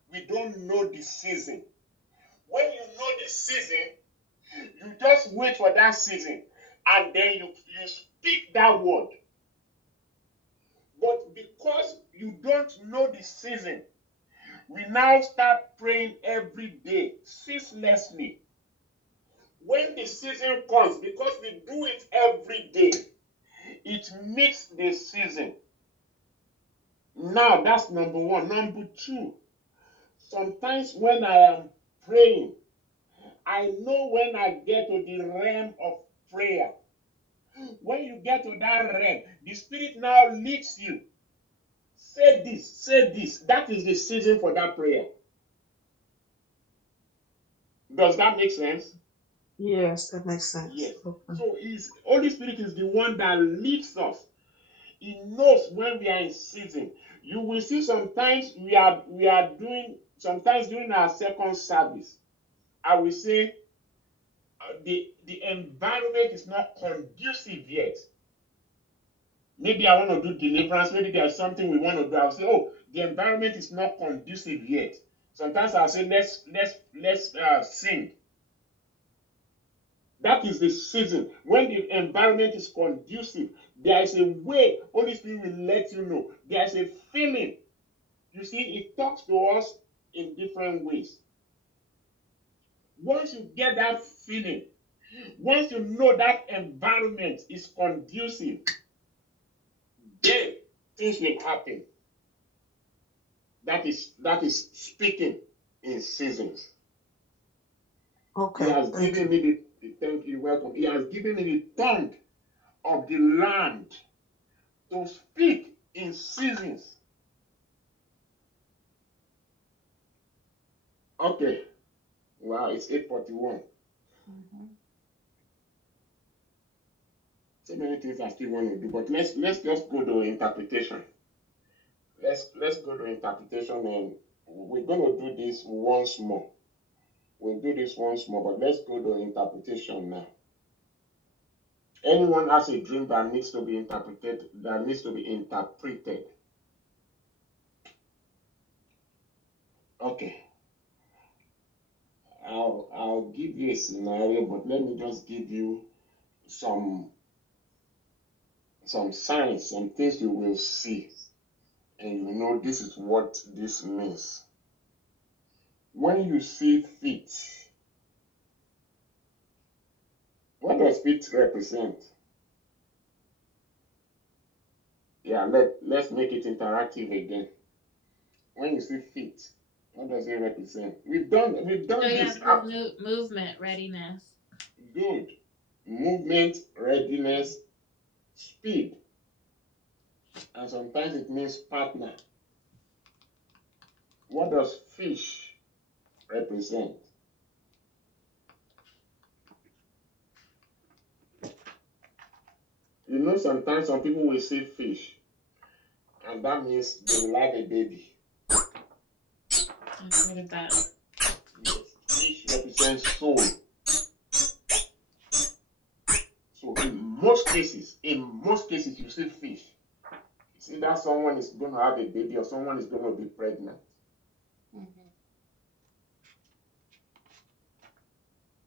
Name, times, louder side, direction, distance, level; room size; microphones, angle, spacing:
voice 1, 0.1-1.6 2.5-3.9 4.5-6.4 6.8-9.1 11.0-13.8 14.4-18.3 19.6-23.0 23.5-25.5 27.2-29.3 30.3-31.7 32.1-32.5 33.2-35.9 36.3-36.7 37.6-41.0 42.1-45.1 47.9-48.9 50.7-50.9 51.4-54.2 55.0-56.9 57.2-60.0 60.2-62.0 62.8-63.5 64.6-67.9 69.6-74.9 75.4-78.1 80.2-83.5 83.8-87.5 88.3-89.7 90.1-91.1 93.0-94.0 94.3-94.6 95.1-98.7 100.0-100.5 101.0-101.8 103.6-105.3 105.8-106.7 108.6-109.5 109.8-112.1 112.8-114.0 114.9-115.6 115.9-116.8 121.2-121.6 122.4-123.6 127.7-131.0 132.2-134.1 134.5-136.4 137.4-140.3 142.0-146.2 150.0-150.4 152.4-155.8 156.5-157.0 158.9-161.0 162.0-164.4 165.9-167.6 170.6-171.9 175.2-177.4 178.6-179.3 179.9-182.6 184.8-185.2 185.9-187.5 188.4-188.9 190.5-192.2 194.3-195.5 196.3-196.9 203.1-205.1 206.2-208.0 211.6-211.8 212.2-213.5 216.6-219.6 220.7-223.7, equal, 15° right, 1.3 m, -26 dB
voice 2, 49.6-51.4 108.3-109.1, left 2 dB, 20° left, 0.4 m, -30 dB
voice 3, 124.3-124.8 161.2-161.3 201.4-201.7 208.7-208.9 209.7-210.0 210.5-210.6 220.0-220.2 224.7-225.0, right 4 dB, 40° right, 0.4 m, -44 dB
voice 4, 182.0-184.2 190.3-190.4 210.0-210.7 211.2-211.4, left 2 dB, 70° left, 0.8 m, -32 dB
sound 1, 207.1-207.2 208.5-208.6 209.5-209.6 210.1-210.3 210.7-210.8 211.2-211.3 211.6-211.7 212.1-213.5 213.9-214.0 214.3-214.8 215.3-215.5 216.1-216.2 216.8-216.9 217.4-217.6, equal, ahead, 1.2 m, -24 dB
2.9 x 2.1 x 2.9 m
head